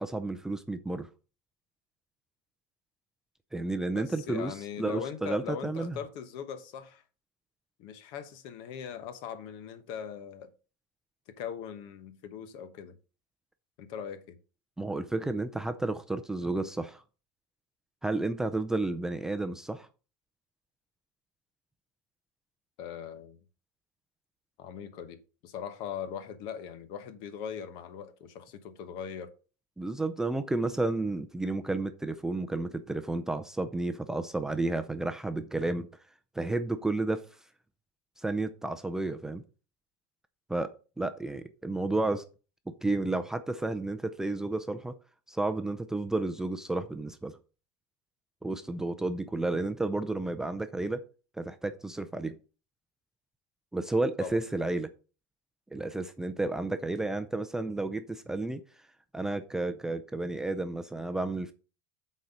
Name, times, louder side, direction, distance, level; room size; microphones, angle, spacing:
voice 1, 0.0-1.1 3.5-6.0 14.8-17.0 18.0-19.9 29.8-35.9 36.4-37.2 38.2-39.4 40.5-40.7 41.0-42.2 42.7-44.9 45.3-47.4 48.4-51.0 51.4-52.4 53.7-54.9 55.7-58.6 59.1-61.5, right 2 dB, 5° right, 0.4 m, -31 dB
voice 2, 3.9-7.0 7.8-10.5 11.3-13.0 13.8-14.4 22.8-23.4 24.6-29.3 54.2-54.4, left 8 dB, 55° left, 1.0 m, -40 dB
7.6 x 4.3 x 5.1 m
supercardioid pair, 145°, 10 cm